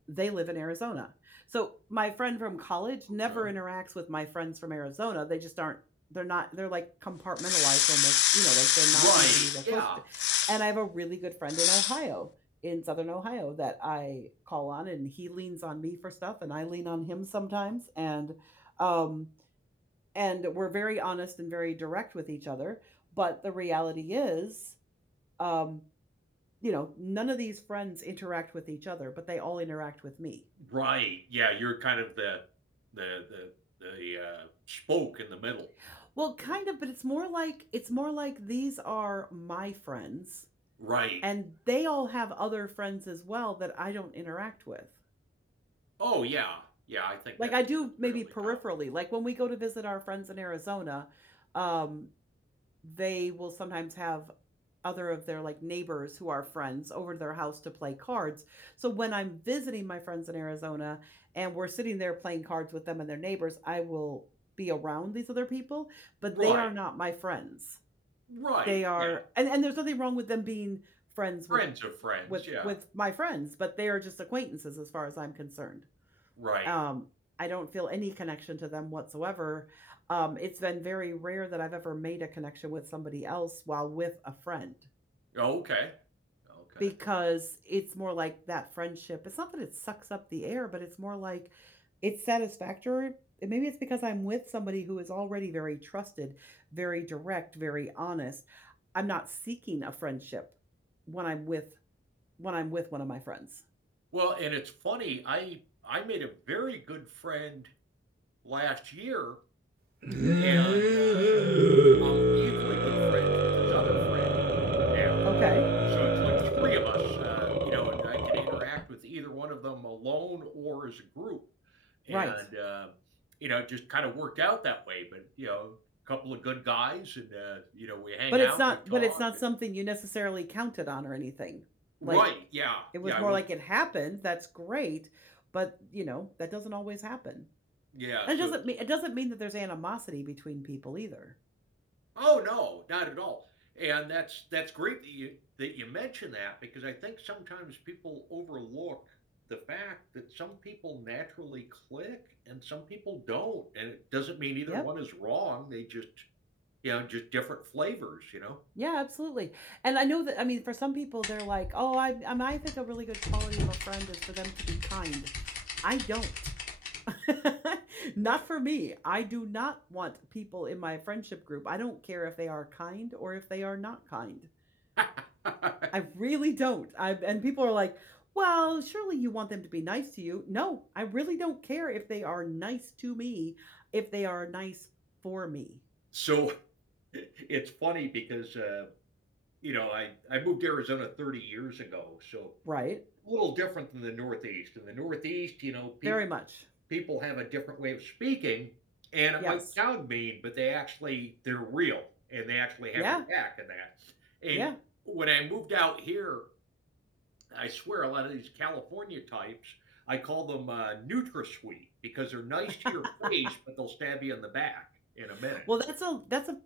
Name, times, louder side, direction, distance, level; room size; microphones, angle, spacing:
voice 1, 0.0-5.8 6.1-9.8 10.2-12.3 12.6-19.3 20.1-22.8 23.1-24.7 25.4-25.8 26.6-30.4 35.8-40.4 41.2-44.9 47.4-52.1 52.8-54.3 54.8-64.2 64.6-67.6 68.7-70.8 71.2-71.6 72.3-75.8 76.6-77.0 77.4-84.7 86.8-93.1 93.4-100.4 101.1-101.6 102.4-103.4 110.1-110.4 115.2-115.7 122.1-122.5 128.3-131.6 132.0-132.2 132.9-137.5 138.3-141.3 154.7-154.8 158.8-166.5 167.1-174.4 175.9-184.9 185.2-185.8 192.7-193.0 196.0-196.7 199.4-199.6 203.0-203.2 204.5-204.7 213.0-213.1 215.3-216.6, right 1 dB, 10° right, 0.4 m, -34 dB
sound 1, 7.4-9.6 10.1-10.6 11.5-12.0, left 12 dB, 65° left, 0.4 m, -24 dB
voice 2, 8.9-10.0 30.6-32.4 32.9-33.5 33.8-35.7 40.8-41.2 46.0-47.5 48.0-48.2 48.4-48.6 66.2-66.7 68.3-69.2 71.5-72.7 76.4-76.7 85.3-86.0 86.5-86.6 104.1-107.7 108.4-109.4 110.4-111.4 112.0-114.3 114.9-115.2 115.9-121.4 122.1-122.9 123.4-125.8 126.1-128.6 128.9-129.2 132.0-133.4 137.9-138.5 142.2-143.4 143.8-149.0 149.5-152.2 152.5-156.1 156.8-158.6 175.0-175.9 186.1-186.6 187.1-188.9 189.6-192.5 193.3-196.1 196.9-198.7 199.1-204.1 204.4-204.7 205.1-206.5 207.5-209.7 210.1-214.8 215.2-215.7, right 4 dB, 80° right, 0.8 m, -33 dB
sound 2, 110.0-118.8, right 1 dB, 50° right, 0.7 m, -25 dB
sound 3, 161.2-167.0, left 2 dB, 45° left, 1.0 m, -36 dB
6.4 x 2.8 x 2.7 m
head